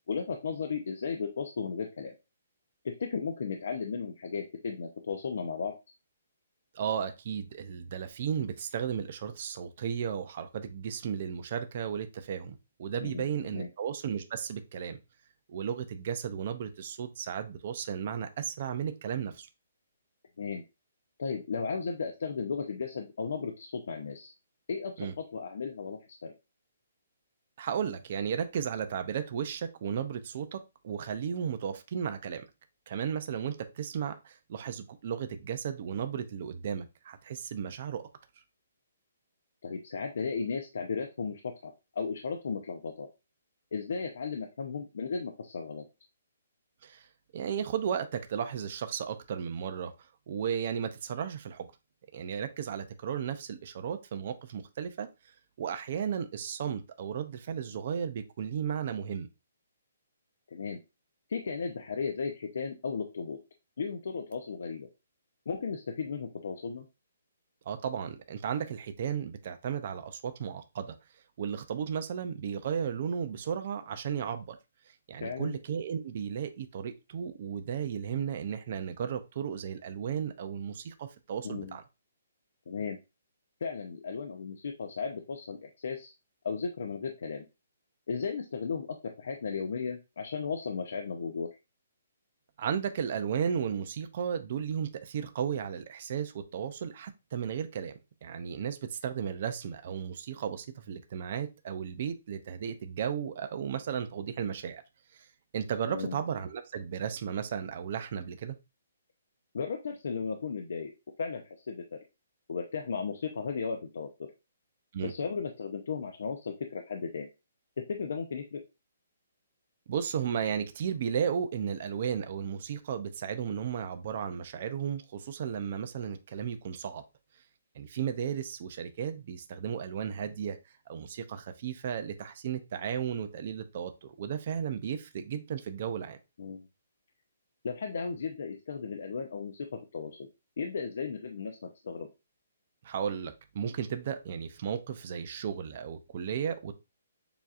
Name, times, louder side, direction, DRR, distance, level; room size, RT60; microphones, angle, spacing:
voice 1, 0.1-2.1 2.8-5.7 13.0-13.7 20.4-20.6 21.2-24.3 24.7-26.3 39.6-43.1 43.7-45.8 60.5-60.8 61.3-63.4 63.8-64.9 65.5-66.8 75.2-75.6 81.4-81.8 82.7-83.0 83.6-86.1 86.4-87.5 88.1-88.9 89.2-91.5 105.9-106.2 109.5-110.9 111.2-112.0 112.5-114.1 115.0-117.3 117.9-118.6 136.4-136.7 137.6-140.3 140.6-142.1, left 5 dB, 60° left, 4 dB, 0.6 m, -35 dB
voice 2, 6.7-15.0 15.5-19.5 25.0-25.1 27.6-32.5 32.9-38.0 46.8-47.1 47.3-49.9 50.3-51.7 52.1-55.1 55.6-59.3 67.7-70.9 71.4-74.6 75.1-81.8 92.6-97.9 98.2-104.8 105.1-105.3 105.5-108.6 114.9-115.1 119.9-127.0 127.8-130.6 130.9-136.2 142.8-146.7, right 8 dB, 40° right, 8 dB, 0.5 m, -34 dB
6.9 x 2.8 x 2.5 m, 0.26 s
hypercardioid pair, 170°, 0 cm